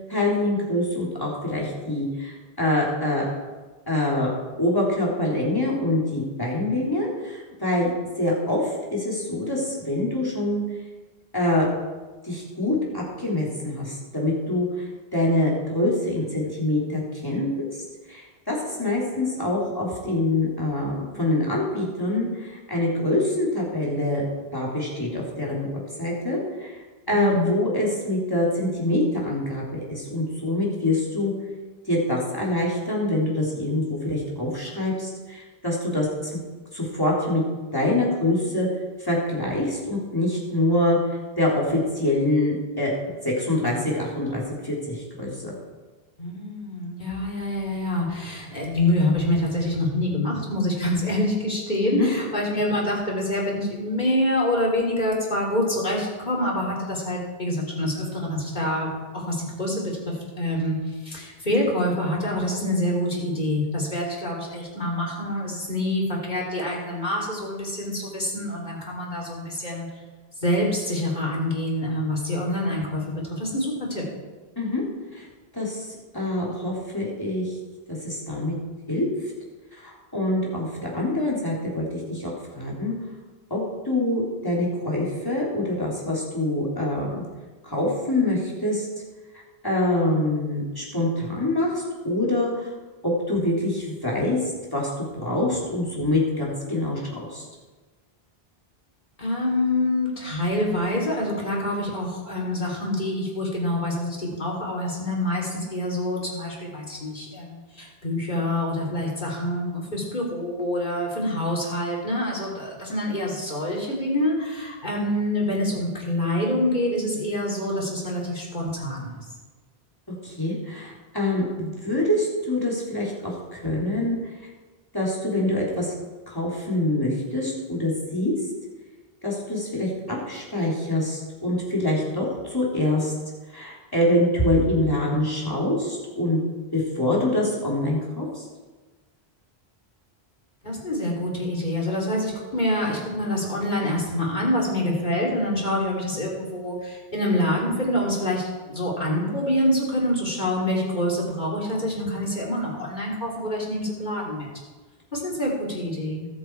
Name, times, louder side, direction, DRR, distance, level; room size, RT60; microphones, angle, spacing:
voice 1, 0.1-3.3 3.9-4.3 4.6-7.9 8.2-10.6 11.3-11.7 12.2-14.8 15.1-17.6 18.1-24.3 24.5-25.7 26.0-26.8 27.1-31.3 31.9-36.1 36.7-37.4 37.7-38.7 39.0-41.0 41.4-42.9 43.2-45.5 51.9-52.1 74.5-74.8 75.1-75.2 75.5-77.5 78.0-78.5 78.9-79.1 79.8-82.9 83.5-87.2 87.6-88.9 89.6-92.7 93.0-94.4 94.7-97.4 120.2-124.2 124.9-125.9 126.3-128.3 129.2-133.1 133.5-136.4 136.7-138.4, left 1 dB, 20° left, -5 dB, 3.5 m, -25 dB
voice 2, 27.1-27.6 46.2-60.8 61.0-69.9 70.4-74.0 99.2-119.2 140.6-154.5 155.1-156.3, left 1 dB, 50° left, -3 dB, 3.7 m, -26 dB
20.0 x 8.0 x 4.8 m, 1.3 s
omnidirectional pair, 1.0 m